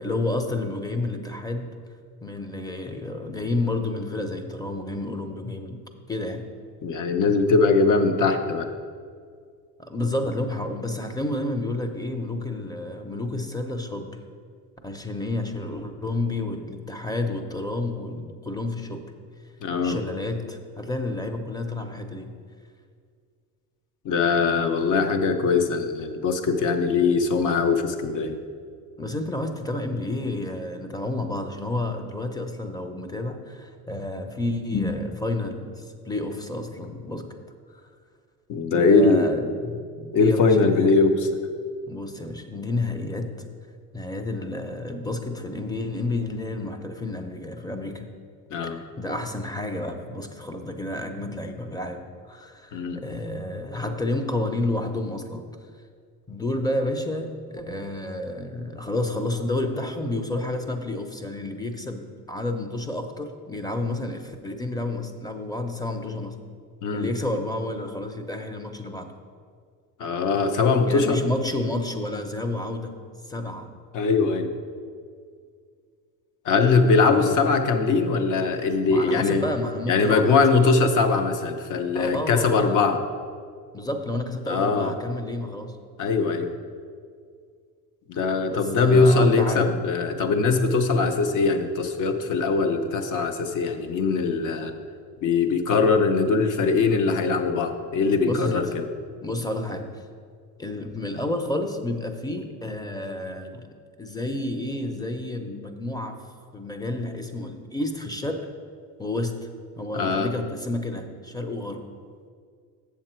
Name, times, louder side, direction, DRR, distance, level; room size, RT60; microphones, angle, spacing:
voice 1, 0.0-1.7 2.2-6.5 9.8-14.1 14.8-19.0 19.8-22.4 29.0-37.3 37.7-37.9 38.7-40.9 41.9-43.3 43.9-48.1 48.7-55.4 56.3-66.4 66.9-69.1 70.9-73.0 73.3-73.7 77.0-77.5 78.9-80.7 81.9-82.9 83.7-85.8 88.5-89.8 98.2-98.6 99.2-100.0 100.6-103.7 104.0-106.2 106.5-108.4 109.0-109.4 109.8-111.9, left 2 dB, 10° left, 6 dB, 0.6 m, -30 dB
voice 2, 6.8-8.7 19.6-20.0 24.0-28.4 38.5-39.2 40.1-41.3 48.5-48.8 52.7-53.0 66.8-67.1 70.0-71.2 73.9-74.5 76.4-79.4 79.9-83.0 84.5-84.9 86.0-86.5 88.1-94.7 95.2-98.8 109.9-110.3, left 4 dB, 50° left, 7 dB, 0.9 m, -21 dB
7.4 x 7.1 x 4.4 m, 2.1 s
cardioid pair, 110°, 39 cm